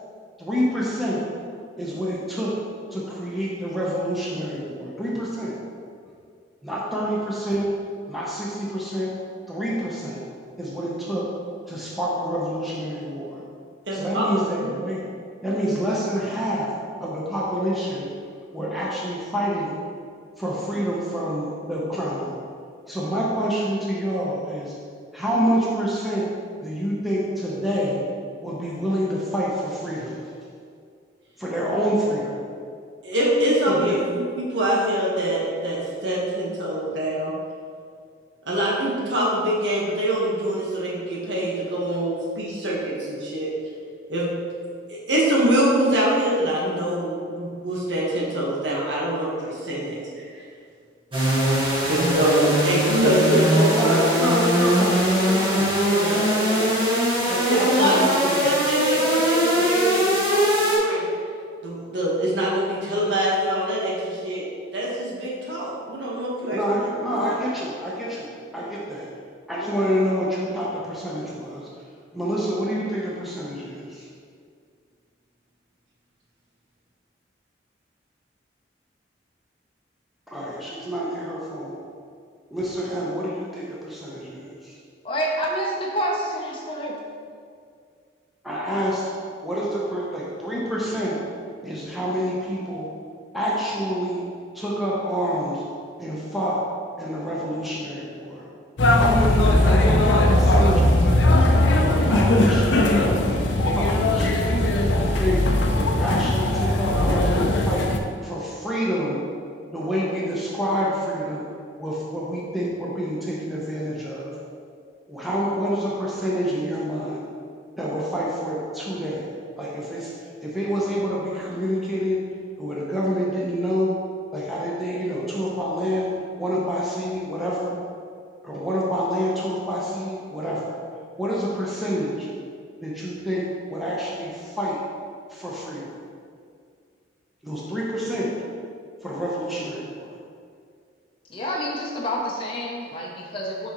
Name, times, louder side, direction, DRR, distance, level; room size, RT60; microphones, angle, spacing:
voice 1, 0.4-1.2 1.8-2.5 2.9-5.6 6.6-7.7 8.1-9.2 9.5-10.2 10.6-11.2 11.7-13.4 13.9-15.0 15.4-16.7 17.0-18.1 18.5-19.7 20.4-22.3 22.9-24.7 25.1-26.3 26.6-28.0 28.4-30.2 31.4-32.4 33.7-34.0 53.7-56.7 57.3-58.5 66.5-69.1 69.5-71.7 72.1-74.1 80.3-81.8 82.5-84.7 88.4-89.1 89.4-91.2 91.6-92.9 93.3-94.2 94.5-95.6 96.0-96.6 97.0-98.4 98.9-101.4 101.7-103.3 103.7-104.4 104.8-105.4 105.7-107.9 108.2-109.2 109.7-111.5 111.8-114.3 115.1-117.2 117.8-119.3 119.6-120.1 120.4-122.2 122.6-123.9 124.3-126.1 126.4-127.8 128.4-130.8 131.2-132.3 132.8-134.8 135.3-136.0 137.4-138.3 139.0-140.2, equal, ahead, -7 dB, 0.8 m, -27 dB
voice 2, 13.8-14.2 14.6-14.7 33.0-37.3 38.4-43.5 44.1-44.3 44.9-50.5 51.8-54.0 55.9-56.3 57.5-61.1 61.6-64.4 64.7-66.6, right 1 dB, 85° right, -5 dB, 1.4 m, -24 dB
sound 1, 51.1-60.8, equal, 30° right, 1.5 m, -21 dB
voice 3, 85.0-87.0 141.3-143.7, equal, 30° left, -3 dB, 0.7 m, -28 dB
sound 2, 98.8-108.0, left 1 dB, 80° left, 0.6 m, -19 dB
6.2 x 5.5 x 3.1 m, 2.2 s
head